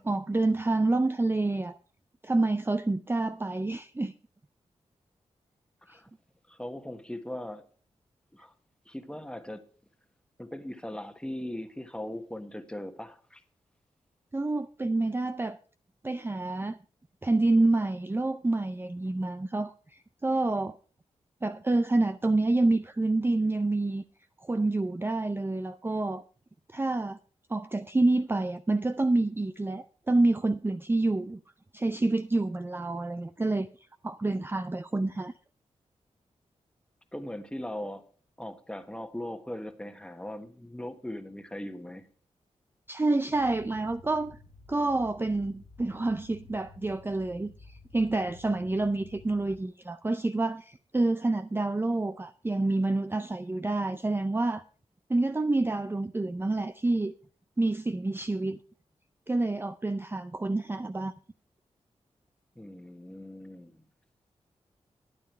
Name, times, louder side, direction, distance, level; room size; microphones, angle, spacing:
voice 1, 0.0-1.8 2.2-4.1 5.9-6.0 14.3-15.6 16.0-16.8 17.2-20.7 21.4-24.0 24.4-26.2 26.7-27.2 27.5-31.4 31.7-33.7 34.0-35.3 42.9-44.4 44.7-54.6 55.1-57.1 57.6-58.6 59.3-61.1, right 2 dB, 20° right, 0.5 m, -28 dB
voice 2, 6.5-7.6 8.3-8.5 8.8-9.6 10.4-13.4 37.1-38.0 38.4-42.1 62.5-63.8, left 1 dB, 5° left, 1.4 m, -39 dB
sound 1, 43.3-49.6, left 3 dB, 85° left, 1.9 m, -52 dB
12.5 x 9.3 x 4.4 m
cardioid pair, 55°, 12 cm